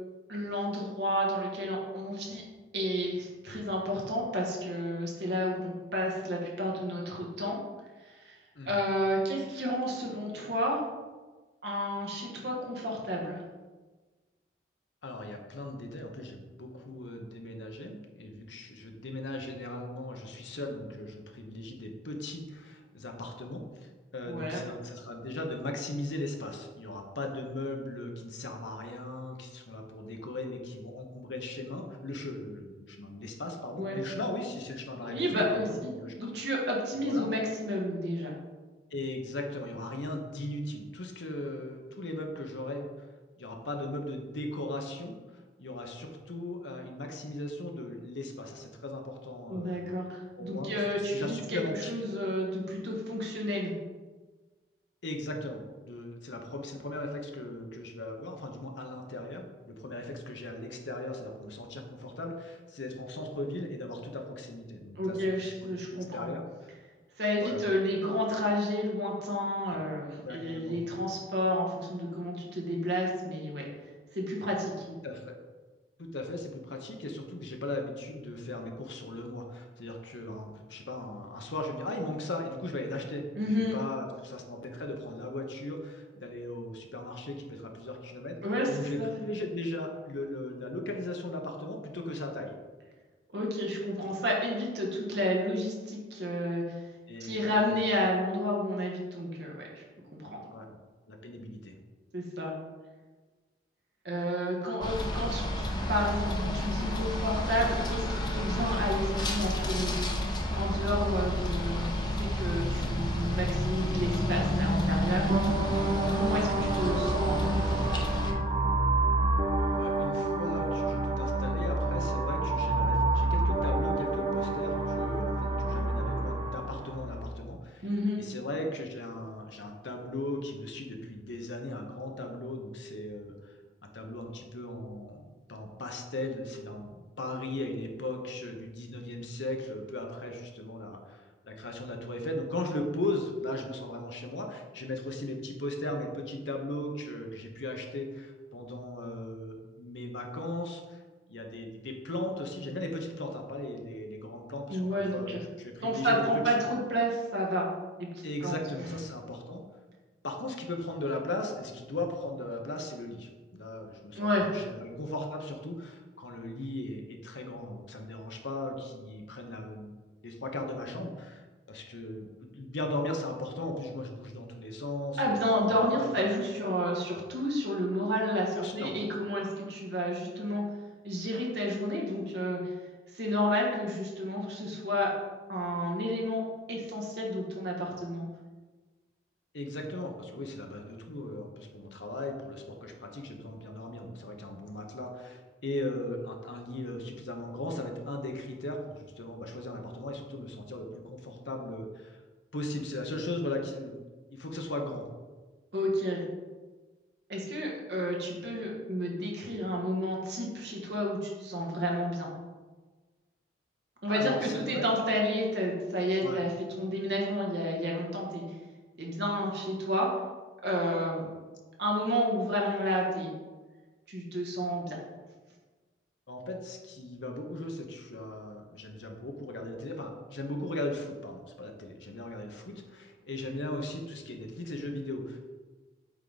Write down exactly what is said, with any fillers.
l'endroit dans lequel on vit est très important parce que c'est là où on passe la plupart de notre temps. Mmh. Heu, qu'est-ce qui rend selon toi un chez toi confortable? Alors, il y a plein de détails. En plus, j'ai beaucoup, heu, déménagé et vu que je je déménage généralement, je suis seul, donc heu, je privilégie des petits appartements. Heu, donc Ouais, ça ça sera déjà de maximiser l'espace. Il y aura pas de meubles, qui ne servent à rien, qui sont là pour décorer, mais qui vont encombrer le chemin le che le le chemin, l'espace, pardon et ouais. le chemin, oui, si c'est le chemin de la Oui, République, bah, pourquoi pas, aussi. n'empêche pas. Donc tu optimises au Voilà. maximum déjà? Exactement, il y aura rien d'inutile. Tout ce que tous les meubles que j'aurai, il y aura pas de meubles de décoration. Il y aura surtout, heu, une maximisation de l'espace. Ça, c'est très important, heu, D'accord. pour Donc moi, parce que heu, tu si vises quelque j'insuffisamment chose, heu, de plutôt fonctionnel? exactement, de c'est la prem c'est le premier réflexe que que je vais avoir, enfin, du moins à l'intérieur. Le premier réflexe que j'ai à l'extérieur, c'est-à-dire pour me sentir confortable, c'est d'être en centre-ville et d'avoir tout à proximité. Donc ça, OK, c'est je pour le je comprends. l'extérieur. Ça évite, Voilà, heu, les grands trajets lointains, heu et les exactement, transports en fonction de comment tu te déplaces, mais ouais, c'est plus pratique. tout à fait. Tout à fait, c'est plus pratique et surtout que j'ai pas l'habitude de faire mes courses sur le mois. C'est-à-dire qu'un je sais pas, un un soir, je vais me dire: «Ah, il manque ça» et du coup, je vais aller l'acheter et je vais Mmh. pas parce que ça, ça m'embêterait de prendre la voiture, d'aller au supermarché qui peut être à plusieurs kilomètres. Ouais, Donc c'est je vais ça. privilégier déjà le le la localisation de l'appartement plutôt que sa taille. OK, je comprends. Ça évite toute la logistique, heu, qui est ramenée Exactement, à l'endroit où on habite, donc heu, ouais, je peux comprendre. voilà, la pénibilité. C'est ça. Heu, quand, heu, quand tu par exemple, tu dis confortable, qu'est-ce qui te vient à l'esprit en premier? En dehors, heu, de du fait que tu maximises l'espace à l'intérieur, comment est-ce que tu te sens? Bah, une fois que j'ai tout installé, après, c'est vrai que j'ai le réf j'ai quelques tableaux, quelques posters que, en fait, que j'amène avec moi d'appartement en appartement. Et Mmh. c'est vrai que j'ai un j'ai un tableau qui me suit depuis des années, un grand tableau, donc c'est, heu, un tableau un petit peu en pas en pastel, c'est d'un Paris à une époque, heu, du dix-neuvième siècle, peu après justement la la création de la Tour Eiffel. Donc quand je le pose, là, je me sens vraiment chez moi. Je vais mettre aussi mes petits posters, mes petits tableaux que que j'ai pu acheter pendant, heu, mes vacances. Il y a des des des plantes aussi, j'aime bien les petites plantes, hein, pas les les les grandes plantes parce qu'encore une Ouais, fois, donc heu, je je vais tant que privilégier ça des prend pas petits. trop de place, ça va, les petites plantes. Exactement, ça, c'est important. Par contre, ce qui peut prendre de la place et ce qui doit prendre de la place, c'est le lit. Là, je me sens Ouais. vraiment chez moi et confortable surtout quand le lit est est très grand. Donc ça me dérange pas qu'il prenne la les trois quarts de ma chambre parce que bien dormir, c'est important. En plus, moi, je bouge dans tous les sens, Ah heu, bien dormir, ça joue sur, heu, sur tout, sur le moral, la bien sûr. santé et comment est-ce que tu vas justement gérer ta journée donc heu, c'est normal que justement ce soit un élément essentiel dans ton appartement. Exactement, parce que oui, c'est la base de tout, heu, en plus pour mon travail, pour le sport que je pratique, j'ai besoin de bien dormir. Donc c'est vrai qu'un bon matelas et heu, un un lit, heu, suffisamment grand, ça va être un des critères pour justement, bah, choisir un appartement et surtout me sentir le plus confortable, heu, possible. C'est la seule chose, voilà, qui il faut que ce soit grand. OK. Est-ce que, heu, tu peux me décrire un moment type chez toi où tu te sens vraiment bien? On va dire Alors que c'est tout est vrai installé, tu ça y est, tu ouais, as fait ton déménagement il y a il y a longtemps, tu es bien chez toi. Heu, un moment où vraiment là, tu tu te sens bien. bah, en fait, ce qui va beaucoup jouer, c'est que je suis un j'aime déjà beaucoup regarder la télé, enfin, j'aime beaucoup regarder le foot, pardon, c'est pas la télé. J'aime bien regarder le foot et j'aime bien aussi tout ce qui est Netflix et jeux vidéo.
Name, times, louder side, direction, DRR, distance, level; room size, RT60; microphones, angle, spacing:
voice 1, 0.3-2.4 2.7-7.6 8.0-8.4 8.7-10.8 11.6-13.4 24.3-24.6 33.8-34.0 35.0-35.9 36.2-38.3 49.5-51.6 51.9-53.7 65.0-66.3 67.2-73.6 74.1-74.9 83.3-83.8 88.4-89.1 93.3-96.7 97.2-99.8 100.2-100.3 102.1-102.5 104.0-109.9 110.5-115.3 116.1-117.8 127.8-128.2 154.7-155.2 155.8-157.7 158.0-158.1 158.4-158.9 164.1-164.5 175.2-180.6 181.0-182.7 183.1-185.1 185.5-186.4 186.7-188.3 205.7-206.2 207.3-212.3 214.0-218.4 219.0-220.1 220.6-221.3 221.8-223.3 224.1-224.9, equal, 70° right, -1 dB, 1.5 m, -31 dB
voice 2, 15.0-23.6 24.1-36.3 37.0-37.3 38.9-43.1 43.4-45.1 45.6-50.1 50.4-51.9 55.0-66.4 67.4-67.7 70.2-70.8 74.9-75.4 76.0-88.4 88.7-92.5 97.1-97.8 100.5-100.8 101.1-101.8 116.8-117.1 119.8-127.9 128.2-133.5 133.9-151.0 151.3-156.6 158.2-159.6 160.2-169.9 170.2-176.2 178.6-178.9 189.5-202.2 202.5-203.9 204.3-205.1 214.1-214.9 216.2-216.4 226.3-235.4, left 1 dB, 85° left, 4 dB, 0.9 m, -38 dB
sound 1, 104.8-118.3, left 1 dB, 25° left, 0.7 m, -30 dB
sound 2, 115.3-127.2, right 2 dB, 30° right, 0.5 m, -28 dB
8.1 x 3.6 x 4.0 m, 1.3 s
head